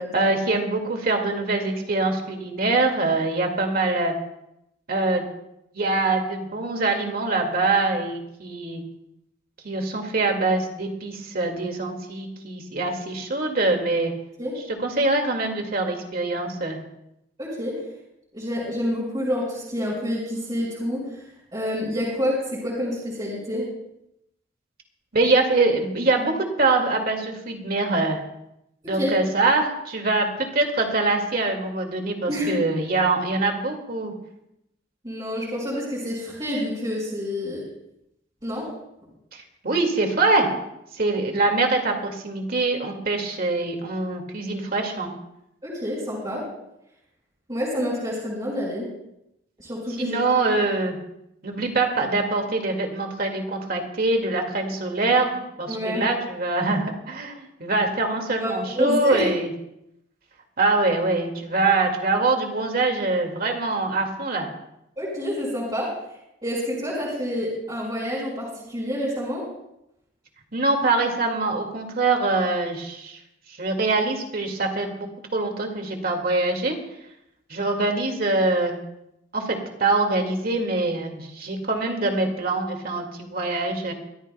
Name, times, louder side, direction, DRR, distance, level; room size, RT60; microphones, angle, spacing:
voice 1, 0.0-4.1 4.9-5.3 5.7-8.8 9.6-14.1 14.8-16.8 25.1-28.2 28.9-34.1 39.3-40.5 41.0-45.1 50.0-51.0 51.4-59.5 60.6-64.5 70.5-73.2 73.6-76.7 77.5-78.8 79.3-83.9, right 3 dB, 55° right, 3 dB, 2.1 m, -24 dB
voice 2, 17.4-17.7 18.3-21.2 21.5-23.7 28.9-29.1 32.3-32.5 35.0-37.6 38.4-38.7 45.6-46.4 47.5-48.9 49.6-50.2 55.7-56.1 58.4-59.3 65.0-65.9 66.4-69.4, equal, 25° right, -7 dB, 4.6 m, -28 dB
24.5 x 14.0 x 2.3 m, 0.82 s
head